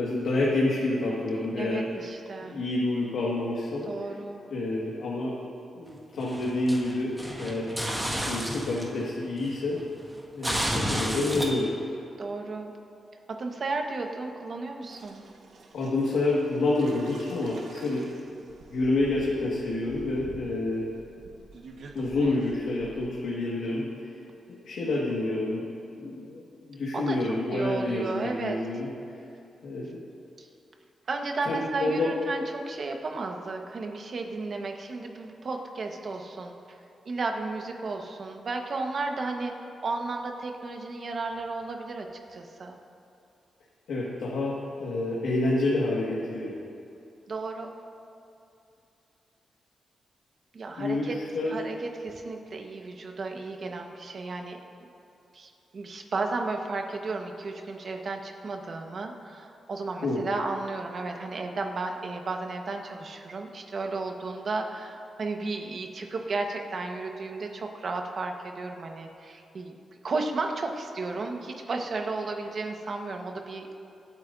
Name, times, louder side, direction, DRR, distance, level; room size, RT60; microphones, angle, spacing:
voice 1, 0.0-1.9 2.4-3.9 4.5-5.4 5.7-7.8 8.2-9.8 10.4-11.7 15.7-18.1 18.7-20.9 21.9-24.2 24.5-25.7 26.0-26.4 26.7-28.9 29.6-30.0 31.5-32.1 43.9-46.5 50.8-51.5 60.0-60.3, left 2 dB, 90° left, -5 dB, 1.8 m, -28 dB
voice 2, 1.6-2.6 3.9-4.4 12.2-12.7 13.3-15.2 26.9-27.2 27.5-28.6 30.4-30.5 31.1-36.8 37.0-42.8 47.3-47.7 50.5-51.2 51.4-54.9 55.3-69.7 70.0-73.8, right 3 dB, 50° right, 3 dB, 1.3 m, -33 dB
sound 1, 6.0-9.0 9.4-11.4, equal, 5° right, 1.8 m, -31 dB
sound 2, 14.8-23.1, right 3 dB, 80° right, 1.4 m, -48 dB
24.0 x 9.3 x 2.7 m, 2.7 s
cardioid pair, 110°, 0 cm